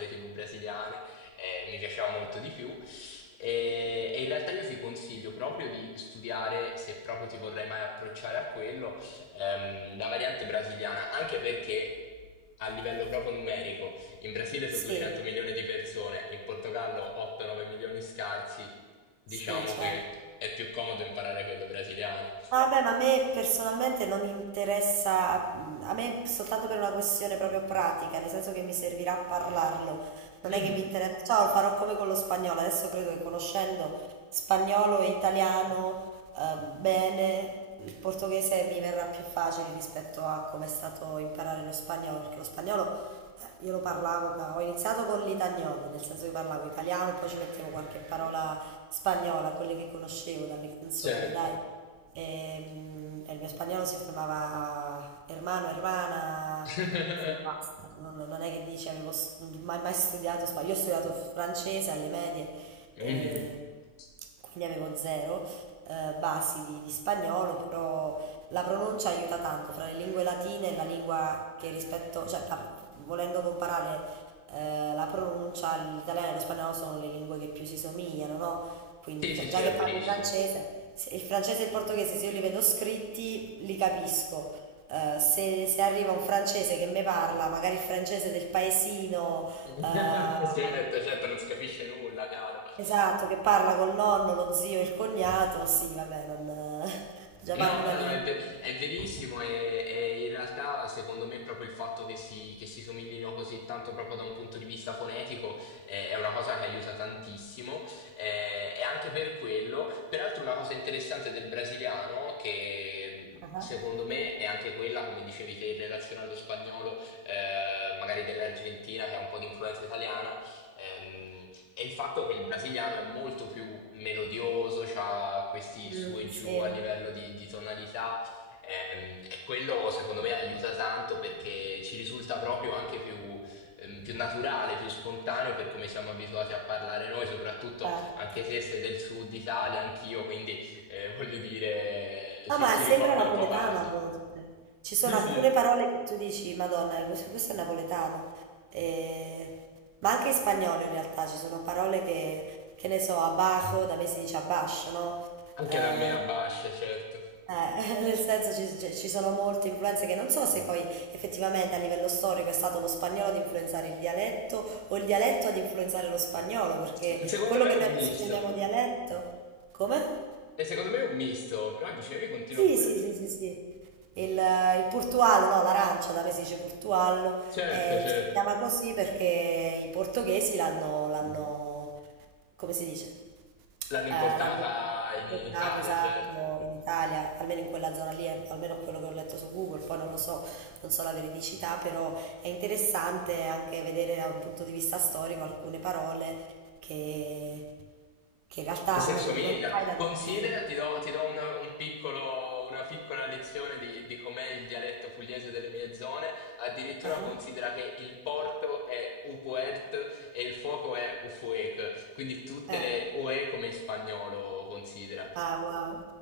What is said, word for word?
le tv brasiliane, eh, mi piaceva molto di più. E, e in realtà io ti consiglio proprio di studiare, se proprio ti vorrai mai approcciare a quello, ehm, la variante brasiliana, anche perché a livello proprio numerico in Brasile sono sì. duecento milioni di persone, in Portogallo otto nove milioni scarsi, diciamo sì, certo. che è più comodo imparare quello brasiliano. Ah, vabbè, ma a me personalmente non interessa, a me soltanto per una questione proprio pratica, nel senso che mi servirà a parlarlo. Non è che mi interessa, cioè, lo farò come con lo spagnolo, adesso credo che conoscendo spagnolo e italiano eh, bene, il portoghese mi verrà più facile rispetto a come è stato imparare lo spagnolo, perché lo spagnolo eh, io lo parlavo, ho iniziato con l'italiano, nel senso che parlavo italiano, poi ci mettevo qualche parola spagnola, quelle che conoscevo dalle canzoni, certo. dai, e, e il mio spagnolo si fermava hermano, hermana, e basta. Non è che dici avevo mai, mai studiato spagnolo, io ho studiato francese alle medie, mm-hmm. eh, quindi avevo zero eh, basi di, di spagnolo, però la pronuncia aiuta tanto fra le lingue latine e la lingua che rispetto, cioè volendo comparare eh, la pronuncia, l'italiano e lo spagnolo sono le lingue che più si somigliano, no? Quindi cioè, già che parlo il francese, il francese e il portoghese se io li vedo scritti li capisco. Uh, se, se arriva un francese che mi parla, magari il francese del paesino, uh, sì, certo, certo, non si capisce nulla, caro. Esatto, che parla col nonno, lo zio, il cognato, sì, vabbè, non già no, no, no, è, è verissimo e, e in realtà secondo me proprio il fatto che si, che si somiglino così tanto proprio da un punto di vista fonetico eh, è una cosa che aiuta tantissimo eh, e anche per quello, peraltro una cosa interessante del brasiliano che secondo me è anche quella, come dicevi te, in relazione allo spagnolo, eh, magari dell'Argentina che ha un po' di influenza italiana, ehm, è il fatto che il brasiliano è molto più melodioso, ha questi su e giù sì. a livello di, di tonalità, ehm, e quello secondo me aiuta tanto perché ci risulta proprio anche più, ehm, più naturale, più spontaneo per come siamo abituati a parlare noi, soprattutto eh. anche se sei del sud Italia, anch'io, quindi eh, voglio dire... No, ma sembra napoletano, ci sono sì, alcune sì. parole che tu dici, madonna, questo è napoletano, eh, ma anche in spagnolo in realtà ci sono parole che, che ne so, abajo, da me si dice abash, no? Anche eh, da me abash, certo. Eh, nel senso ci, ci sono molte influenze che non so se poi effettivamente a livello storico è stato lo spagnolo ad influenzare il dialetto o il dialetto ad influenzare lo spagnolo, perché secondo quello che noi chiamiamo dialetto, come? E secondo me è un misto, però dicevi continua. Sì, sì, sì, sì, sì. Il, il portuallo, no, l'arancia, da me si dice portuallo, certo, eh, certo. si chiama così perché i portoghesi l'hanno, l'hanno come si dice? L'hanno importata eh, in, in Italia, esatto, certo. in Italia, almeno in quella zona lì, almeno quello che ho letto su Google, poi non lo so, non so la veridicità, però è interessante anche vedere da un punto di vista storico alcune parole che... che in realtà si assomiglia. Considera, ti do, ti do una, un piccolo, una piccola lezione di, di com'è il dialetto pugliese delle mie zone, addirittura uh-huh. considera che il porto è upuert e il fuoco è ufuec, quindi tutte eh. le ue come in spagnolo considera. Ah, wow.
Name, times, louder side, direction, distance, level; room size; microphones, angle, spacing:
voice 1, 0.0-11.9 12.6-18.7 19.3-20.0 20.4-22.5 30.5-30.8 48.1-48.3 51.0-51.3 56.7-57.4 63.0-63.5 64.0-64.1 79.2-80.3 89.7-92.9 97.5-143.8 145.1-145.5 155.6-157.3 167.1-168.4 170.6-172.9 177.5-178.3 183.9-186.2 199.0-215.3, left 5 dB, 80° left, 2.1 m, -35 dB
voice 2, 19.5-20.0 22.5-34.1 34.3-36.1 36.4-48.8 49.0-51.5 52.2-56.7 57.3-57.5 57.8-63.6 64.6-74.2 74.5-80.7 81.0-84.5 84.9-90.8 92.8-98.2 113.4-113.7 125.9-126.7 137.8-138.1 142.5-144.5 144.8-148.3 148.7-149.5 150.0-155.3 155.7-156.2 157.5-167.9 168.2-169.3 169.7-170.2 172.6-173.6 174.2-178.1 178.4-181.9 182.6-183.1 183.8-184.5 185.3-196.5 196.8-197.6 198.5-200.4 207.0-207.3 212.7-212.9 215.4-216.0, right 7 dB, 90° right, 2.2 m, -30 dB
5.5 x 5.2 x 5.9 m
omnidirectional pair, 3.5 m